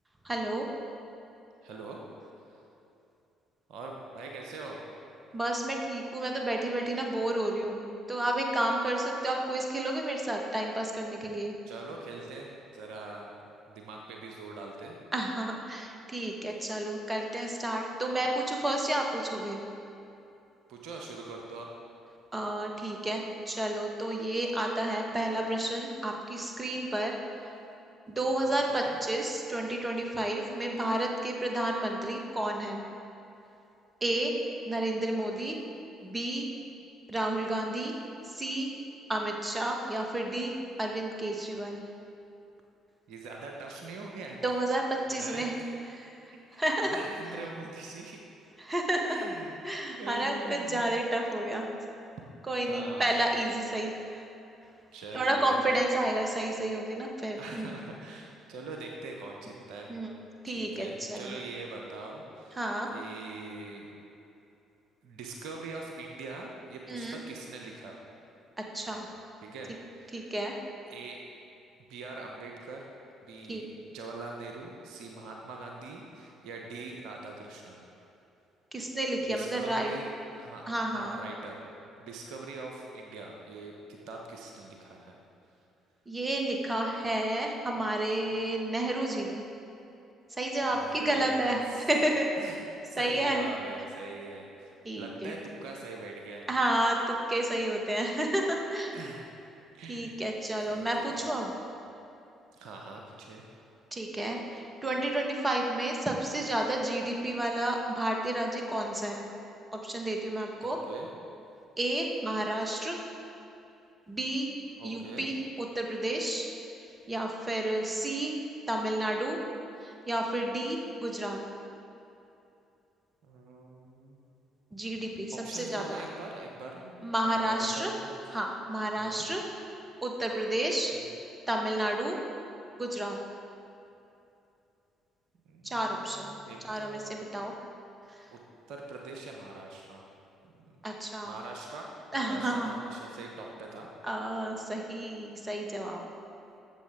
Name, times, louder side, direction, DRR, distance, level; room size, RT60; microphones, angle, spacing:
voice 1, 0.2-0.7 5.3-7.8 8.1-11.5 15.1-19.6 22.3-27.1 28.1-32.8 34.0-34.4 34.6-35.6 36.0-36.5 37.1-37.9 38.2-38.7 39.1-40.5 40.8-41.8 44.4-45.6 45.9-47.0 48.6-49.4 49.6-51.7 52.5-54.2 55.1-57.7 59.9-60.1 60.4-61.4 62.6-62.9 66.9-67.2 68.7-69.1 70.1-70.6 73.5-73.6 78.7-79.9 80.7-81.2 86.1-89.4 90.4-91.6 91.9-92.3 93.0-93.5 94.8-95.3 96.5-99.0 99.9-101.5 103.9-109.3 109.7-110.8 111.8-113.0 114.1-114.5 114.8-116.5 117.1-118.4 118.7-119.4 119.8-121.4 124.7-126.0 127.0-127.9 128.3-129.4 130.0-130.9 131.5-132.2 132.8-133.2 135.6-136.4 136.6-137.5 140.8-141.3 142.1-142.8 144.0-146.0, right 1 dB, 20° right, 1 dB, 1.4 m, -31 dB
voice 2, 1.6-2.0 2.5-2.6 3.7-4.8 11.7-13.3 13.7-15.0 20.7-21.7 28.5-29.0 43.1-44.4 45.2-45.5 46.3-48.2 49.1-49.6 50.0-50.8 52.7-53.2 54.9-55.9 57.4-59.9 60.5-62.6 62.9-63.9 65.0-68.0 68.8-69.1 69.4-70.3 70.9-71.2 71.9-72.9 73.2-73.7 73.9-77.8 79.3-81.6 82.0-85.1 90.7-92.1 92.4-92.6 92.9-96.5 98.9-99.4 99.7-100.2 100.6-101.2 102.5-103.4 110.6-111.1 114.8-115.3 123.2-124.3 125.4-126.9 127.2-128.3 129.0-129.3 130.9-131.0 135.5-137.2 138.3-138.4 138.7-140.0 140.7-140.8 141.2-141.9 142.1-143.9 144.3-144.4, right 3 dB, 65° right, 0 dB, 0.9 m, -43 dB
12.5 x 7.2 x 3.7 m, 2.8 s
hypercardioid pair, 50°, 0 cm